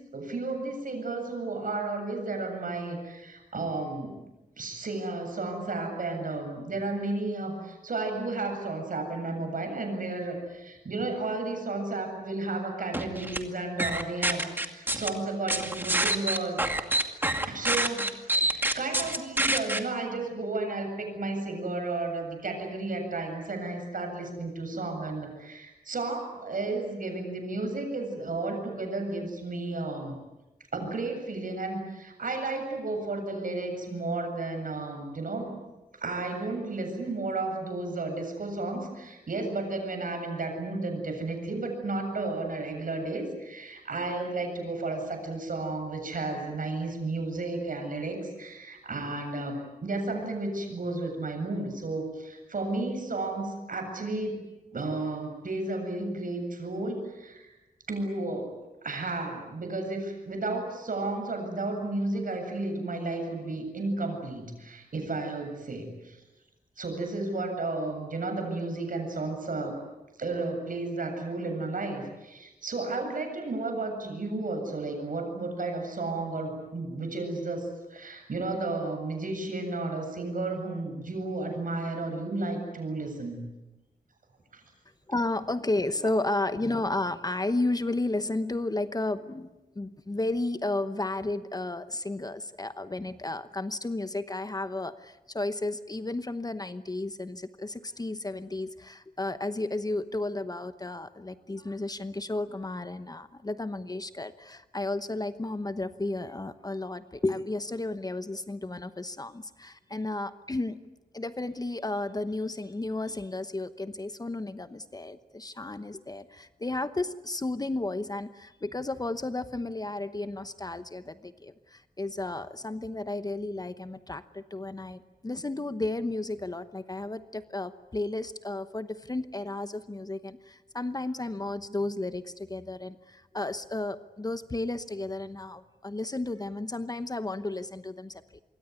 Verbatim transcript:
A few of the singers who are always there on my um, sing uh, songs app, and um, there are many. Uh, so I do have songs app on my mobile, and where you know all these songs app will have a categories, and uh, they have songs according to the singers. So kind of these, uh, you know, I just go and I'll pick my singer or the category at times, and I start listening to song. And song is giving the music is all together gives me um, a great feeling, and I like to go for the lyrics more than um, you know. I don't listen more of those uh, disco songs. Yes, but then when I'm in that mood, then definitely, but not uh, on a regular days. I like to go for a subtle song which has nice music and lyrics, and um, yeah, something which goes with my mood. So for me, songs actually uh, plays a very great role to have, because if without songs or without music, I feel it, my life would be incomplete, if I would say. So this is what uh, you know the music and songs uh, uh, plays that role in my life. So I would like to know about you also, like what what kind of song, or which is the you know the musician or a singer whom you admire or you like to listen. Uh, okay, so uh, you know, uh, I usually listen to like a very uh, varied uh, singers. Uh, when it uh, comes to music, I have uh, choices even from the nineties and six- sixties, seventies. Uh, as you as you told about uh, like these musicians Kishore Kumar and uh, Lata Mangeshkar. I also like Mohammed Rafi a, a, a lot. Uh, yesterday only I was listening to one of his songs, and uh, definitely uh, the new sing- newer singers, you can say Sonu Nigam is there, the Shan is there. They have this soothing voice, and because of also the familiarity and nostalgia that they give is uh, something that I really like. I'm attracted to, and I listen to their music a lot. Like I have a dif- uh, playlist uh, for different eras of music, and sometimes I merge those lyrics together and uh, s- uh, those playlists together, and uh, uh, listen to them. And sometimes I want to listen to them separately.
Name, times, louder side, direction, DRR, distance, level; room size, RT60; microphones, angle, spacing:
voice 1, 0.1-4.2 4.6-16.6 17.4-30.1 30.7-35.6 36.0-54.4 54.7-57.5 57.9-58.6 58.8-66.2 66.8-69.8 70.2-83.4 84.5-84.6, right 2 dB, 65° right, 4 dB, 7.8 m, -33 dB
sound 1, 12.9-13.4 13.8-15.1 15.5-19.8, right 1 dB, 15° right, 2.2 m, -26 dB
voice 2, 85.1-110.8 111.1-138.4, left 2 dB, 25° left, 12 dB, 1.0 m, -33 dB
26.5 x 23.0 x 9.5 m, 1.0 s
wide cardioid pair, 100°, 15 cm